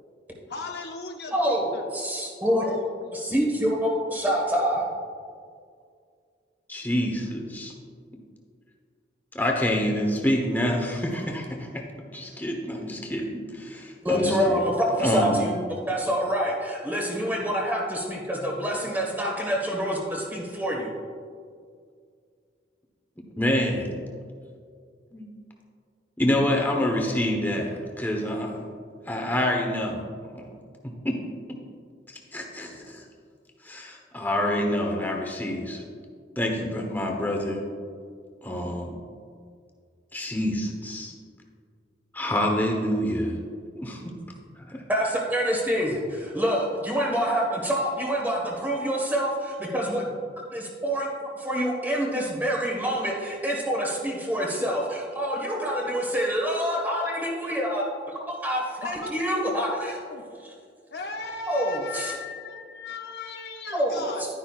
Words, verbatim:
Hallelujah. Oh, Jesus. I can't even speak now. I'm just kidding. I'm just kidding. Look, Terrell, I'm going to prophesy um, to you, but that's all right. Listen, you ain't going to have to speak because the blessing that's knocking at your door is going to speak for you. Man. You know what? I'm going to receive that because uh, I, I already know. I already know and I receive. Thank you, my brother. Um, Jesus. Hallelujah. Pastor Ernestine, look, you ain't going to have to talk. You ain't going to have to prove yourself because what God is pouring for you in this very moment, it's going to speak for itself. All you got to do is say, Lord, hallelujah. Lord, I thank you. I, oh.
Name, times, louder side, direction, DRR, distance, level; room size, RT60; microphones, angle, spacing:
voice 1, 0.5-1.9 2.5-3.1 58.8-60.2 60.9-64.3, left 4 dB, 60° left, 3 dB, 0.7 m, -37 dB
voice 2, 1.3-2.7 3.1-4.9 14.0-15.5 15.8-20.9 44.9-50.1 50.5-57.8 58.3-60.0 61.5-62.1 63.7-64.1, equal, 10° right, -1 dB, 1.4 m, -26 dB
voice 3, 6.7-7.7 9.3-11.9 12.1-14.6 15.0-15.5 23.4-23.9 25.1-25.2 26.2-28.7 29.1-30.0 30.3-30.5 31.0-31.2 32.3-33.0 33.6-35.8 36.4-37.6 38.4-39.0 40.1-41.1 42.1-43.4 43.7-44.1 44.7-44.8, left 1 dB, 10° left, 1 dB, 1.0 m, -27 dB
11.5 x 10.0 x 2.4 m, 2.2 s
head